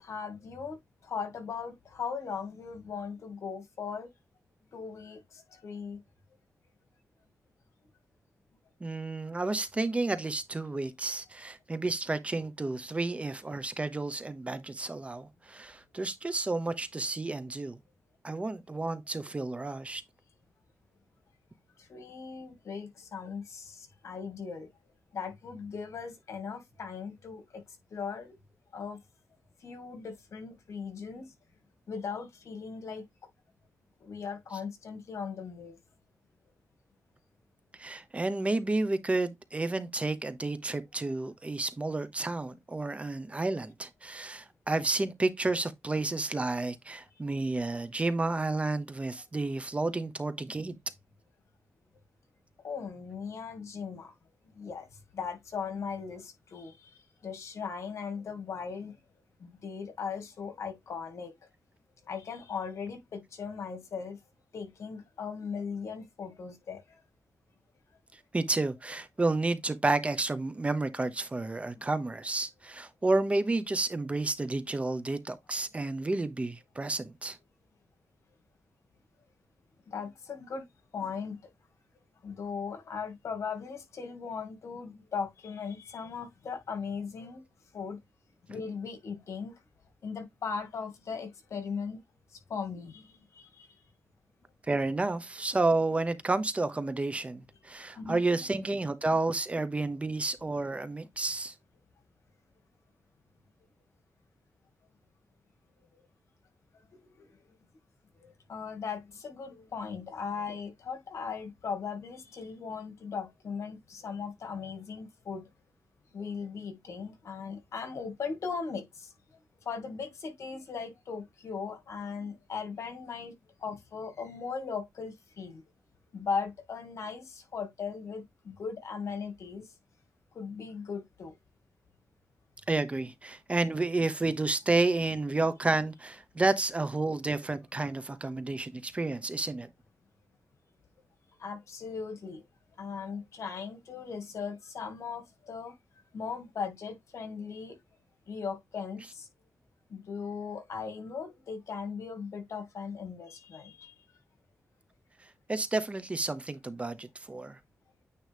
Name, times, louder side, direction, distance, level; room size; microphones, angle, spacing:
voice 1, 0.0-4.1 4.7-6.0 21.8-24.7 25.1-27.6 27.9-28.3 28.7-29.0 29.6-31.3 31.9-33.0 34.0-35.8 52.6-54.1 54.5-54.9 55.1-59.0 59.4-61.3 62.0-64.2 64.5-67.0 71.7-71.8 79.9-80.6 80.9-81.4 82.2-87.4 87.7-88.0 88.5-89.6 90.0-92.0 92.3-93.8 98.0-98.4 107.2-107.3 108.2-115.5 116.1-119.1 119.7-123.3 123.6-125.6 126.1-129.6 130.3-131.3 141.4-142.4 142.8-145.7 146.1-147.8 148.3-149.3 149.9-153.9, left 5 dB, 75° left, 2.2 m, -38 dB
voice 2, 8.8-17.8 18.2-20.0 37.8-50.7 68.3-77.4 94.7-101.5 132.7-139.7 155.5-157.6, right 2 dB, 25° right, 0.9 m, -31 dB
9.3 x 3.2 x 3.5 m
wide cardioid pair, 100°, 5 cm